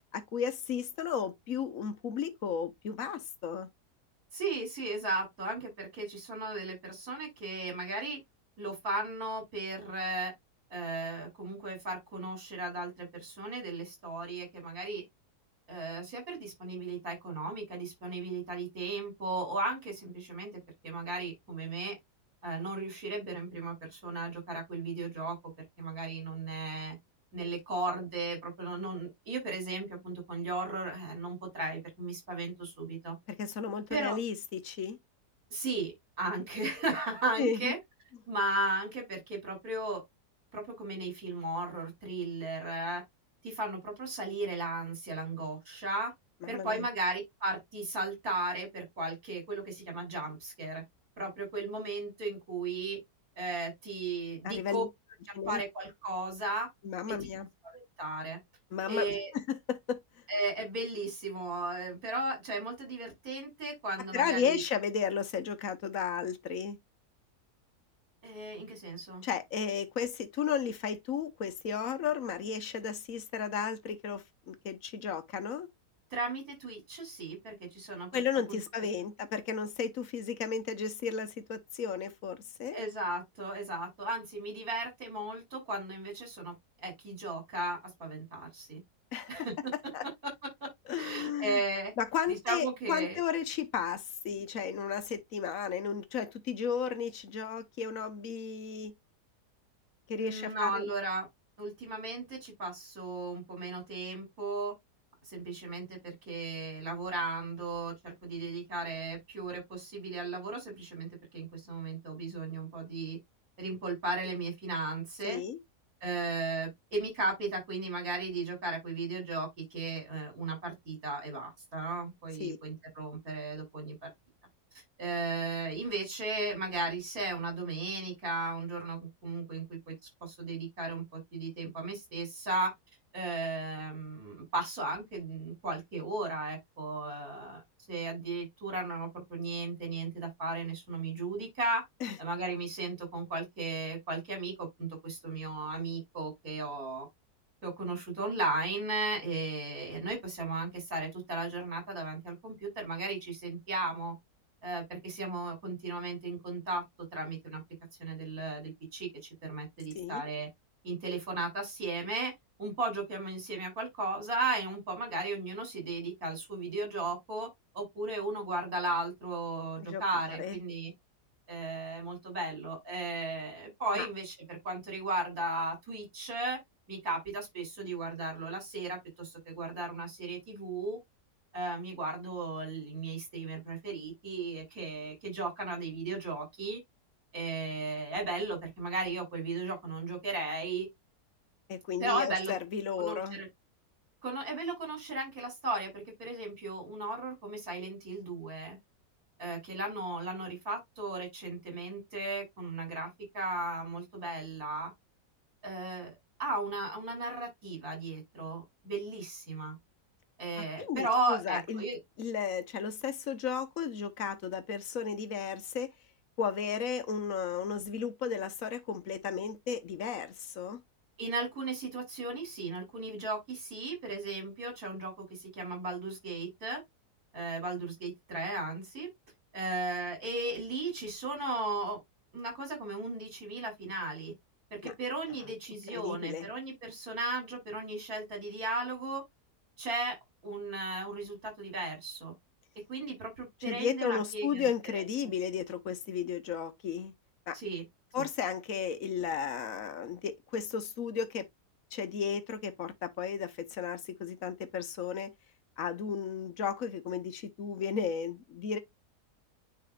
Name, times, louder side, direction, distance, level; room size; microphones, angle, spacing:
voice 1, 0.1-3.7 33.3-35.0 37.4-37.7 46.4-46.9 54.4-54.9 55.3-55.6 56.8-57.5 58.7-59.1 59.3-60.0 64.1-66.8 69.2-75.7 78.1-82.8 89.1-89.3 89.9-90.1 90.9-91.6 92.0-98.9 100.1-100.9 115.2-115.6 122.4-122.6 142.0-142.2 159.9-160.2 169.8-170.0 170.4-170.6 174.0-174.1 191.7-193.4 210.6-211.8 212.2-215.9 216.4-220.8 234.8-234.9 235.9-236.5 243.7-247.1 247.5-247.6 248.1-251.5 251.9-255.3 255.8-258.8, left 7 dB, 60° left, 1.3 m, -34 dB
voice 2, 4.3-8.2 8.6-10.3 10.7-15.0 15.7-22.0 22.4-25.4 25.8-27.0 27.3-33.2 33.9-34.2 35.5-35.9 36.2-37.8 38.3-40.0 40.5-43.0 43.4-46.1 46.5-50.8 51.2-53.0 53.4-54.8 55.5-56.7 57.1-57.2 57.7-58.4 58.9-59.3 60.3-64.6 68.2-69.2 76.1-78.2 78.5-78.6 82.7-86.5 86.8-88.8 89.3-89.7 90.2-90.3 90.6-90.7 91.0-91.9 92.3-93.2 100.2-101.3 101.6-104.7 105.3-113.2 113.6-115.4 116.0-124.0 125.0-129.9 130.2-132.7 133.1-137.6 137.9-141.8 142.2-147.1 147.6-154.1 154.6-156.8 157.1-157.6 158.0-159.1 159.4-160.5 160.8-162.3 162.6-167.5 167.7-170.9 171.5-176.6 176.9-181.0 181.5-186.8 187.3-190.9 192.0-192.6 193.0-193.5 194.2-198.8 199.4-204.9 205.6-209.8 210.4-212.0 221.2-226.8 227.3-229.1 229.5-232.0 232.3-234.3 234.7-239.2 239.8-240.2 240.4-242.3 242.9-244.6 244.9-245.0 247.5-247.8 248.2-248.3, right 2 dB, 60° right, 3.7 m, -36 dB
9.6 x 4.1 x 2.4 m
omnidirectional pair, 1.8 m